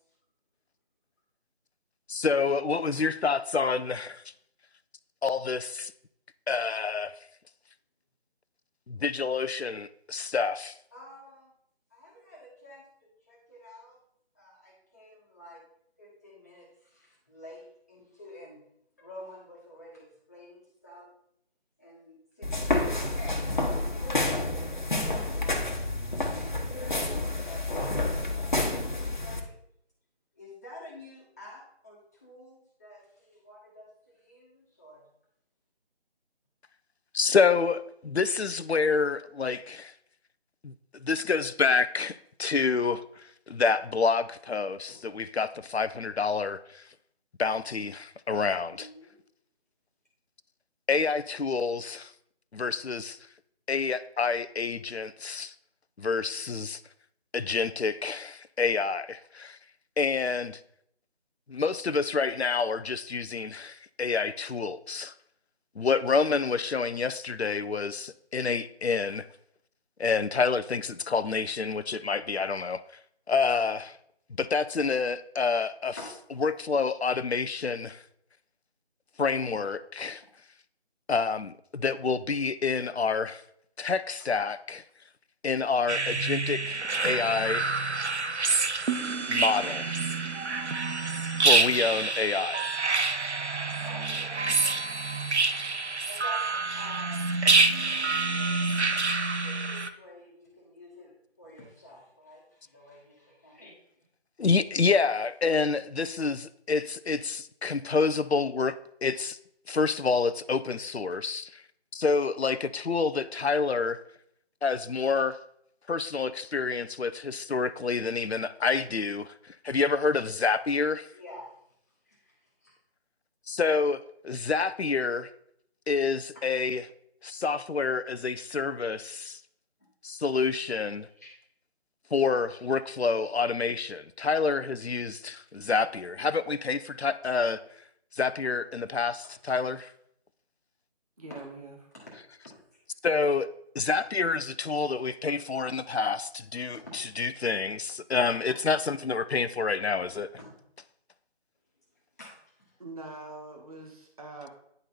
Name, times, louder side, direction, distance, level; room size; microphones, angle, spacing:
voice 1, 2.1-4.2 5.2-5.9 6.5-7.1 8.9-10.7 37.1-39.9 40.6-40.7 41.0-43.0 43.5-46.6 47.4-48.9 50.9-52.1 52.5-53.2 53.7-55.5 56.0-56.8 57.3-59.6 60.0-60.6 61.5-65.1 65.8-69.2 70.0-72.8 73.3-73.9 74.4-76.0 76.4-78.0 79.2-80.2 81.1-83.4 83.8-84.8 85.4-87.7 89.3-89.8 91.4-92.7 104.4-108.7 109.0-109.4 109.7-111.5 111.9-114.0 114.6-115.4 115.9-119.3 119.6-121.1 123.5-125.3 125.9-126.8 127.2-129.4 130.0-131.1 132.1-137.6 138.2-139.9 143.0-143.5 143.8-146.8 147.2-150.3, left 5 dB, 70° left, 0.6 m, -28 dB
voice 2, 10.9-11.5 11.9-14.0 14.3-15.6 16.0-18.6 19.0-21.1 21.8-23.3 23.7-25.6 26.4-29.5 30.3-35.1 48.4-49.2 76.0-76.1 84.2-84.3 89.4-89.5 93.8-94.7 96.0-96.4 96.7-97.3 98.1-98.8 99.3-101.1 101.4-104.1 121.1-121.5 122.0-122.7 130.8-131.3 139.2-139.3 141.3-141.4 141.9-142.0 142.4-142.6 146.8-147.0 150.3-150.5 152.2-152.8, left 1 dB, 15° left, 1.4 m, -49 dB
sound 1, 22.4-29.4, left 2 dB, 45° left, 1.1 m, -29 dB
Horror game menu ambience, 85.9-99.9, right 3 dB, 80° right, 0.8 m, -27 dB
voice 3, 141.2-141.8 152.8-154.5, right 2 dB, 35° right, 0.9 m, -43 dB
9.8 x 4.0 x 4.3 m
figure-of-eight pair, 160°, 33 cm